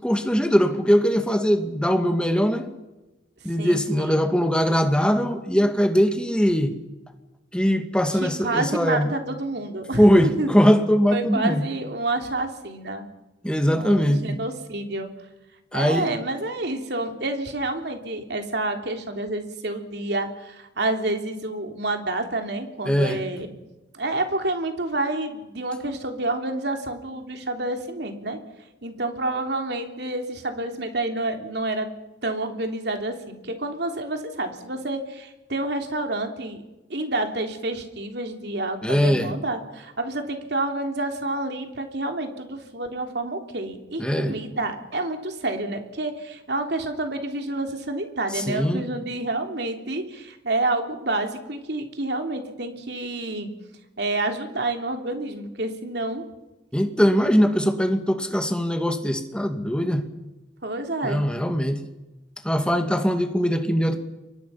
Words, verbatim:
constrangedora, porque eu queria fazer, dar o meu melhor, né? De dizer assim, não levar para um lugar agradável e acabei que, que passando essa... Quase essa... mata todo mundo. Foi, quase todo mundo. Foi quase uma chacina. Exatamente. Um genocídio. Aí... É, mas é isso. Existe realmente essa questão de, às vezes, ser o dia, às vezes, uma data, né? Quando é... é... É porque muito vai de uma questão de organização do, do estabelecimento, né? Então, provavelmente, esse estabelecimento aí não, é, não era tão organizado assim. Porque quando você... Você sabe, se você tem um restaurante em datas festivas de alta demanda, é. a pessoa tem que ter uma organização ali para que realmente tudo flua de uma forma ok. E é. comida é muito sério, né? Porque é uma questão também de vigilância sanitária, Sim. né? É uma questão de realmente é algo básico e que, que realmente tem que é, ajudar aí no organismo, porque senão... Então, imagina, a pessoa pega intoxicação num negócio desse, tá doida? Pois é. Não, realmente. A gente tá falando de comida aqui, me deu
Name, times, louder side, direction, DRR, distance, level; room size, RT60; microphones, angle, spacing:
voice 1, 0.0-2.7 3.4-6.7 7.5-9.1 10.0-11.6 13.4-14.4 15.7-16.1 22.9-23.2 38.8-39.3 44.0-44.4 48.3-48.8 56.7-60.1 61.0-61.9 62.4-64.0, equal, 5° left, 6 dB, 2.2 m, -21 dB
voice 2, 3.6-4.3 8.1-10.5 11.1-13.1 13.7-15.1 15.7-23.5 23.9-28.4 28.8-31.9 32.2-36.6 36.9-53.5 54.0-56.3 60.6-61.2, right 2 dB, 60° right, 4 dB, 3.4 m, -29 dB
30.0 x 23.5 x 5.9 m, 1.0 s
head